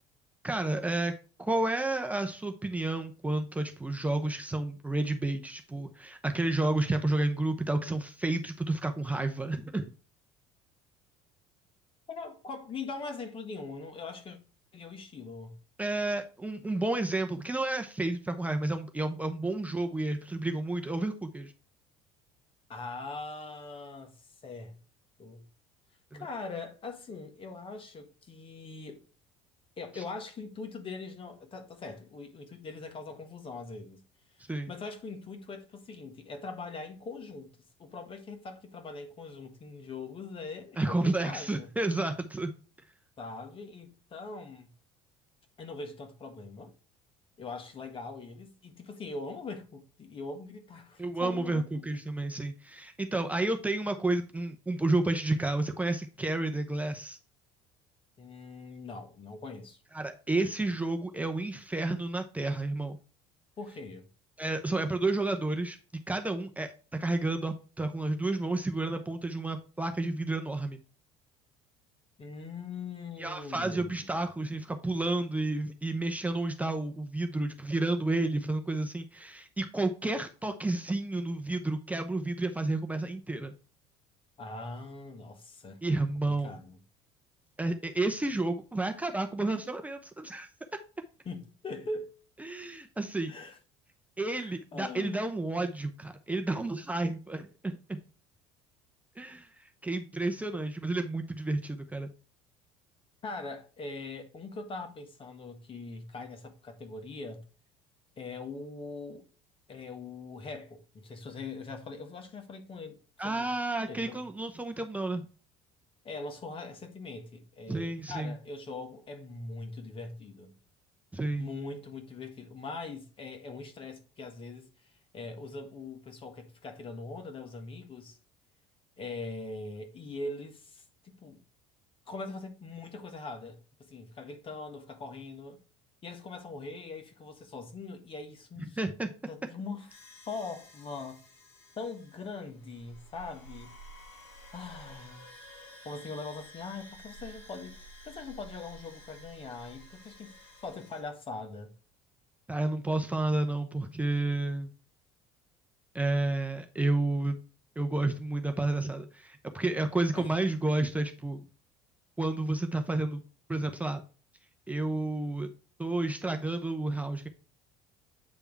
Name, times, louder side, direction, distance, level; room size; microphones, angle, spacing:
voice 1, 0.4-1.1 1.4-9.9 15.8-21.5 26.1-26.2 29.9-30.0 34.5-34.7 40.8-42.5 51.0-57.2 59.9-63.0 64.4-65.8 66.1-70.8 73.2-83.5 85.8-86.6 87.6-90.5 92.4-93.3 94.2-98.0 99.2-102.1 113.2-115.3 117.7-118.3 121.1-121.5 138.8-139.1 152.5-154.7 155.9-157.4 157.8-161.5 162.2-163.2 163.5-164.0 164.7-165.5 165.8-167.3, right 2 dB, 10° right, 0.8 m, -31 dB
voice 2, 12.1-14.4 14.7-15.6 22.7-24.8 25.2-25.5 26.1-29.0 29.8-34.0 34.4-37.5 37.8-41.7 43.2-44.7 45.6-46.7 47.4-52.0 58.2-59.8 63.6-64.1 72.2-74.3 84.4-85.8 86.3-86.8 91.2-92.1 93.3-93.6 94.3-95.2 103.2-107.4 108.2-109.2 109.7-113.0 113.2-113.5 113.9-114.2 116.0-120.5 121.4-128.2 129.0-131.4 132.1-135.6 136.0-138.8 139.3-139.9 140.2-141.2 141.8-143.7 144.5-145.3 145.8-150.3 150.6-151.7 160.1-160.3, left 3 dB, 40° left, 1.6 m, -42 dB
sound 1, 139.9-151.0, equal, 85° left, 2.2 m, -52 dB
8.6 x 3.4 x 4.6 m
hypercardioid pair, 80°, 14 cm